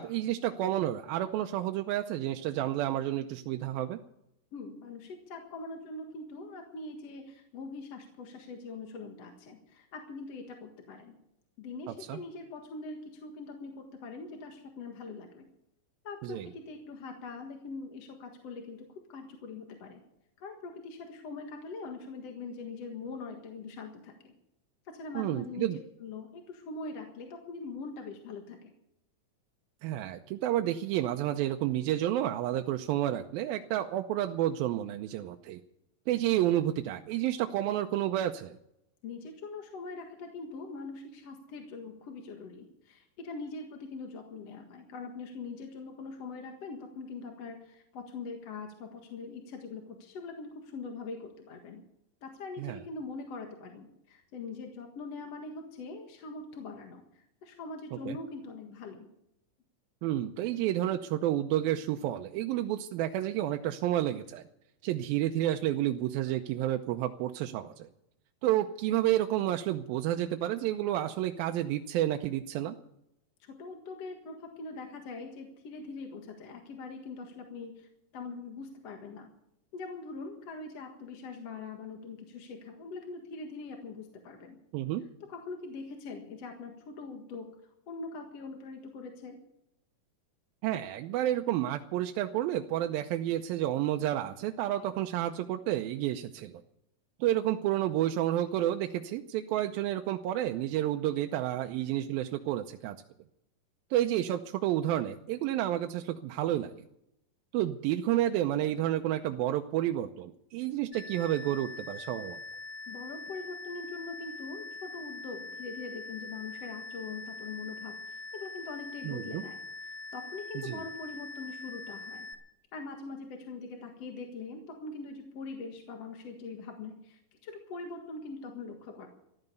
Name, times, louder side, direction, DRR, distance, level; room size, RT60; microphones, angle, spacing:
voice 1, 0.0-4.0 12.1-12.2 16.2-16.5 25.2-25.8 29.8-35.6 36.1-38.6 52.6-52.8 58.1-58.2 60.0-64.4 64.8-67.9 68.4-72.7 84.7-85.0 90.6-96.6 97.2-103.0 103.9-106.7 107.5-112.4 119.0-119.4 120.6-120.8, right 13 dB, 90° right, 6 dB, 2.6 m, -30 dB
voice 2, 4.5-11.1 11.6-15.5 16.0-20.0 20.4-24.3 24.9-28.7 39.0-51.8 52.2-59.1 73.4-79.3 79.7-84.6 85.3-87.5 87.9-89.4 112.9-122.3 122.7-129.1, left 3 dB, 50° left, 3 dB, 2.4 m, -42 dB
sound 1, 110.9-122.3, left 3 dB, 30° right, 3.6 m, -43 dB
15.0 x 13.5 x 6.9 m, 0.79 s
omnidirectional pair, 4.1 m